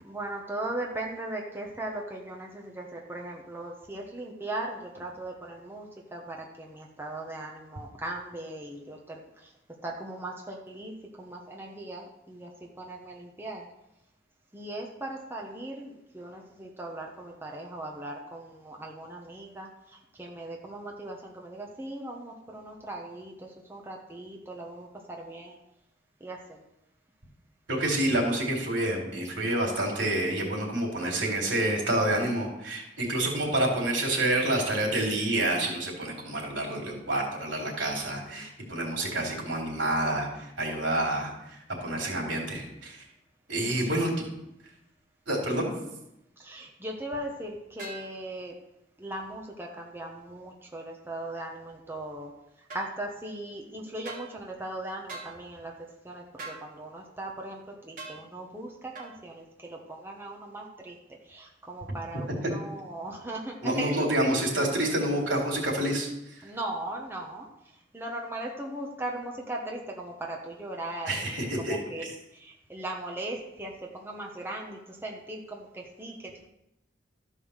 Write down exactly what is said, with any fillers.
Bueno, todo depende de qué sea lo que yo necesite hacer. Por ejemplo, si es limpiar, yo trato de poner música para que mi estado de ánimo cambie y yo esté, estar como más feliz y con más energía y así ponerme a limpiar. Si es para salir, yo necesito hablar con mi pareja o hablar con alguna amiga que me dé como motivación, que me diga, sí, vamos por unos traguitos, eso es un ratito, la vamos a pasar bien y así. Creo que sí, la música influye, influye bastante y es bueno como ponerse en ese estado de ánimo, incluso como para ponerse a hacer las tareas del día, si uno se pone como a arreglar el cuarto, arreglar la casa y poner música así como animada, ayuda a, a ponerse en ambiente. Y bueno, ah, perdón. Yo te iba a decir que la música cambia mucho el estado de ánimo en todo. Hasta si influye mucho en el estado de ánimo también en las decisiones, porque cuando uno está, por ejemplo, triste, uno busca canciones que lo pongan a uno más triste, como para uno... No, no, digamos, si estás triste, no buscas música feliz. No, no. Lo normal es tú buscar música triste como para tú llorar y como que la molestia se ponga más grande y tú sentir como que sí, que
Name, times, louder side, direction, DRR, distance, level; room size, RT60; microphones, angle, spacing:
voice 1, 0.0-9.5 9.8-13.7 14.5-25.6 26.2-26.6 37.8-38.4 43.8-43.9 45.7-45.9 46.4-48.5 49.0-52.3 52.7-55.7 56.0-61.0 61.2-64.3 66.4-67.5 67.9-76.5, right 1 dB, 10° right, -1 dB, 1.2 m, -39 dB
voice 2, 27.7-43.0 43.5-44.3 45.3-45.7 63.6-66.5 71.1-72.1, right 1 dB, 80° right, 0 dB, 3.7 m, -28 dB
sound 1, 47.8-48.1 52.7-52.9 54.0-54.3 55.1-55.3 56.4-56.6 58.0-58.2 58.9-59.1, right 3 dB, 45° right, 3.1 m, -40 dB
13.5 x 5.5 x 6.5 m, 0.85 s
head